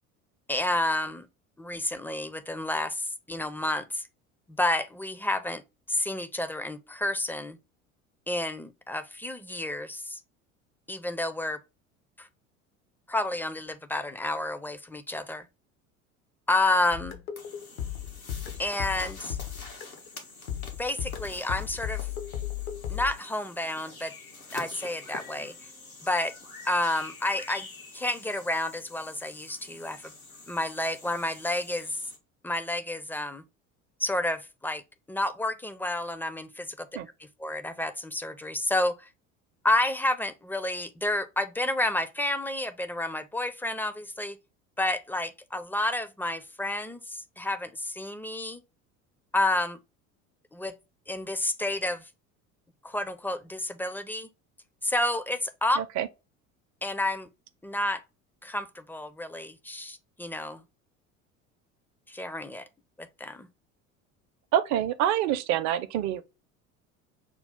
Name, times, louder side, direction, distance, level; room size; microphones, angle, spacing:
voice 1, 0.5-1.3 1.6-4.1 4.5-5.6 5.9-7.6 8.3-10.2 10.9-11.6 12.2-12.3 13.1-15.5 16.5-17.2 18.6-19.4 20.8-22.1 22.9-24.1 24.5-25.7 26.0-26.3 26.6-30.1 30.5-32.0 32.4-33.4 34.0-34.8 35.1-36.9 37.2-39.1 39.6-44.4 44.8-48.6 49.3-49.8 50.5-50.7 51.1-52.1 52.8-54.3 54.8-55.8 56.8-57.3 57.6-58.0 58.4-60.6 62.1-62.6 63.0-63.5, left 1 dB, 5° left, 0.5 m, -30 dB
sound 1, 16.9-20.1 20.5-23.1, left 11 dB, 70° left, 1.0 m, -35 dB
sound 2, 17.4-32.2, left 3 dB, 85° left, 1.3 m, -47 dB
voice 2, 55.8-56.1 64.5-66.2, right 11 dB, 45° right, 0.7 m, -26 dB
6.5 x 2.3 x 3.4 m
figure-of-eight pair, 65°, 41 cm